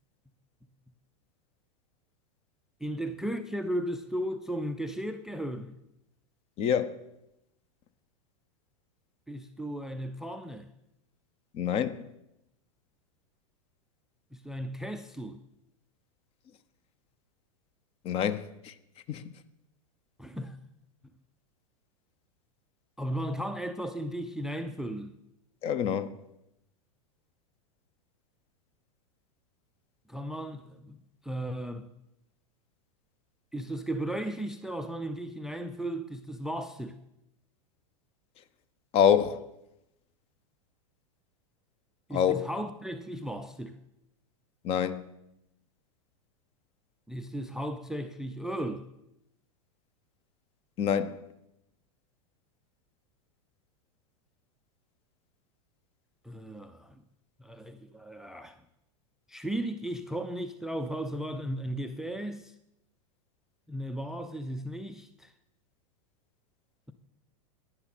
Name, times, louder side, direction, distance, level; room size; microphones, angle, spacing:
voice 1, 2.8-5.7 9.3-10.7 14.3-15.4 20.2-20.6 23.0-25.1 30.1-31.0 31.2-31.9 33.5-37.0 42.1-43.8 47.1-48.9 56.2-57.0 57.4-58.6 59.3-62.5 63.7-65.3, right 1 dB, 5° right, 0.4 m, -35 dB
voice 2, 6.6-7.0 11.5-12.0 18.0-18.7 19.1-19.2 25.6-26.1 38.9-39.5 42.1-42.5 44.6-45.0 50.8-51.1, left 8 dB, 35° left, 0.7 m, -26 dB
10.0 x 9.8 x 4.1 m
figure-of-eight pair, 95°, 18 cm